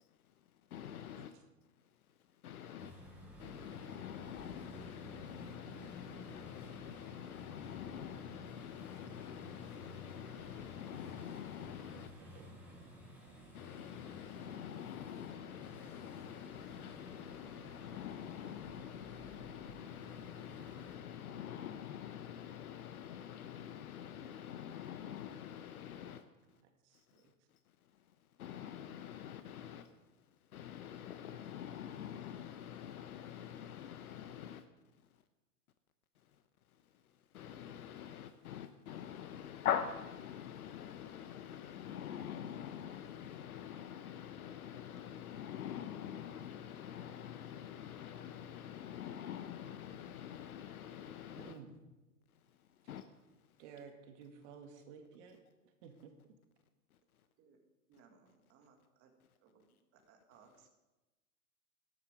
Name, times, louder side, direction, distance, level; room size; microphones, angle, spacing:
voice 1, 0.2-1.4 1.8-12.1 13.0-26.2 26.5-26.6 26.9-34.7 35.0-35.2 36.7-51.6 52.3-53.2 53.5-53.6 56.9-57.0, left 9 dB, 70° left, 1.0 m, -46 dB
sound 1, 2.8-21.0, equal, 5° right, 5.5 m, -54 dB
voice 2, 11.9-12.6 26.0-26.1 26.6-27.3 51.4-51.7 53.6-55.4 55.8-56.1, right 6 dB, 50° right, 2.3 m, -54 dB
voice 3, 57.9-59.1 59.4-60.7, right 5 dB, 30° right, 1.9 m, -65 dB
13.0 x 11.0 x 5.1 m
hypercardioid pair, 125°, 45 cm